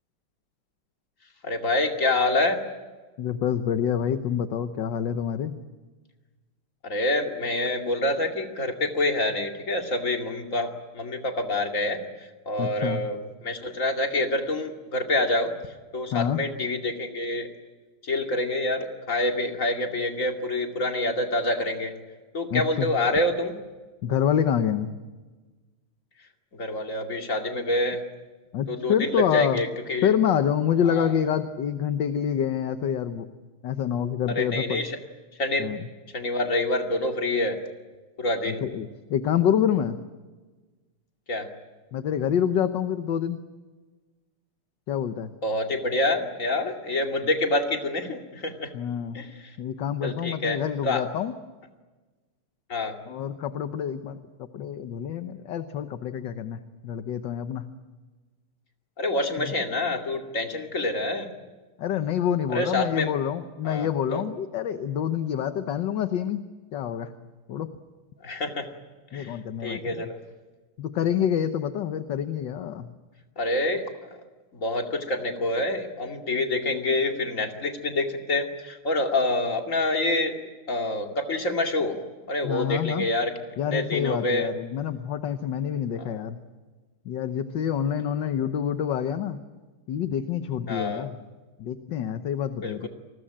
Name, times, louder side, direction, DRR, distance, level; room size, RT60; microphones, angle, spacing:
voice 1, 1.4-2.6 6.8-12.0 12.5-13.2 13.4-15.5 15.9-17.5 18.0-21.9 22.3-23.6 26.5-28.0 28.7-30.1 30.9-31.1 34.3-34.9 35.4-35.7 36.1-37.6 38.2-38.6 41.3-41.5 45.4-48.7 49.1-49.5 50.0-50.6 50.8-51.0 52.7-52.9 59.0-61.3 62.5-63.1 63.6-64.2 68.2-68.7 69.1-69.3 69.6-70.2 73.4-73.8 74.5-80.3 80.7-82.0 82.3-83.3 83.7-84.5 86.0-86.2 90.7-91.1 92.6-92.9, left 2 dB, 35° left, 3 dB, 2.7 m, -27 dB
voice 2, 3.2-5.6 12.6-13.0 16.1-16.4 22.5-22.9 24.0-24.9 28.5-29.6 30.0-33.3 33.6-34.9 35.6-35.9 38.5-40.0 41.9-43.4 44.9-45.3 48.7-49.2 49.6-51.3 53.1-54.2 54.5-57.7 59.4-59.5 61.8-66.4 66.7-67.1 67.5-67.7 69.1-70.1 70.8-72.9 82.4-83.1 83.6-86.4 87.0-89.4 89.9-91.2 91.6-92.9, left 9 dB, 60° left, 9 dB, 1.6 m, -27 dB
28.5 x 20.5 x 8.8 m, 1.3 s
omnidirectional pair, 2.4 m